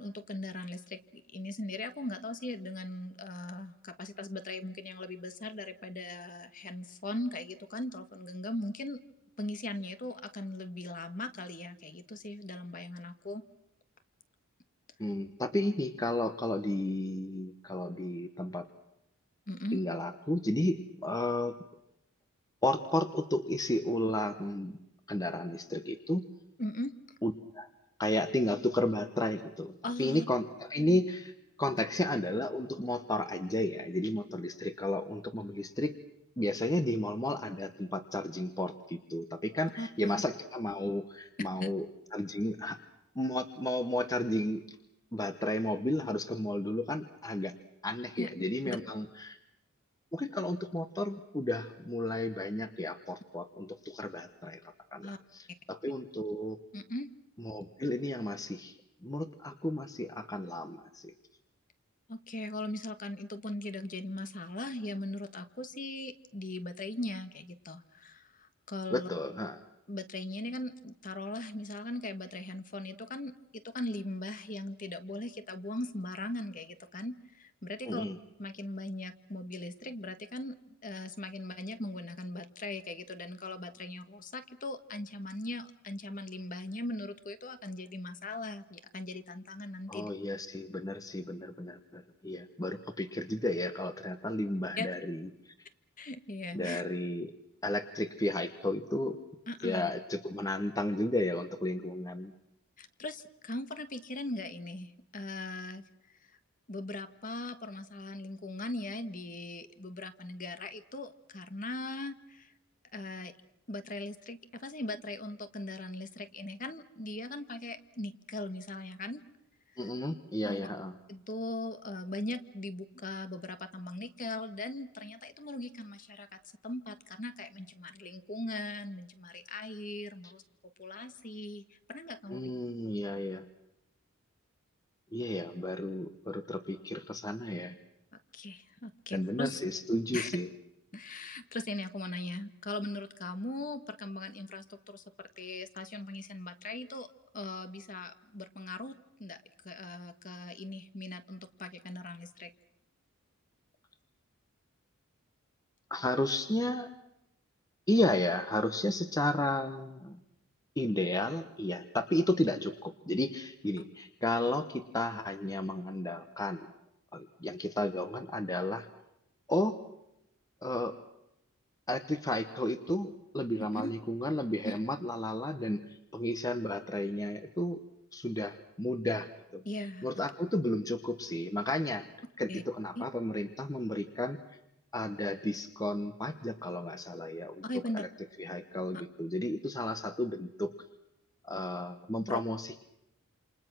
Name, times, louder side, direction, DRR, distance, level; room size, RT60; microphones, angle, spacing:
voice 1, 0.0-9.0 9.4-13.4 19.5-19.8 26.6-26.9 29.8-30.2 39.8-40.2 41.6-41.7 48.2-48.3 48.6-48.8 55.0-55.2 56.7-57.1 62.1-69.1 69.9-73.3 73.6-78.0 78.4-80.6 80.8-90.1 94.8-94.9 96.0-96.8 99.5-99.9 102.8-105.8 106.7-112.5 112.9-113.3 113.7-119.2 120.4-120.6 121.1-130.4 130.8-132.4 138.3-139.6 140.1-140.3 140.9-147.1 147.3-152.5 173.7-173.9 174.6-174.8 179.6-180.1 182.5-182.6 183.0-183.1 187.6-188.0 192.3-192.4, left 2 dB, 35° left, 11 dB, 1.3 m, -39 dB
voice 2, 15.0-18.7 19.7-21.5 22.6-24.7 25.1-26.3 27.2-27.7 28.0-31.3 31.6-35.9 36.4-41.9 42.1-42.8 43.1-44.6 45.1-47.5 47.8-49.4 50.1-56.6 57.4-61.1 68.9-69.6 77.9-78.2 89.9-95.3 96.5-97.3 97.6-99.2 99.6-102.3 119.8-120.9 132.3-133.4 135.1-137.8 139.1-140.5 155.9-156.9 157.9-160.2 160.8-166.7 167.1-168.9 169.5-169.8 170.6-171.0 171.9-177.8 178.1-179.6 180.0-182.1 182.4-184.4 184.9-187.6 187.9-188.1 188.4-190.7 191.4-192.8, left 1 dB, 15° left, 10 dB, 1.0 m, -33 dB
28.0 x 27.5 x 6.1 m, 0.83 s
head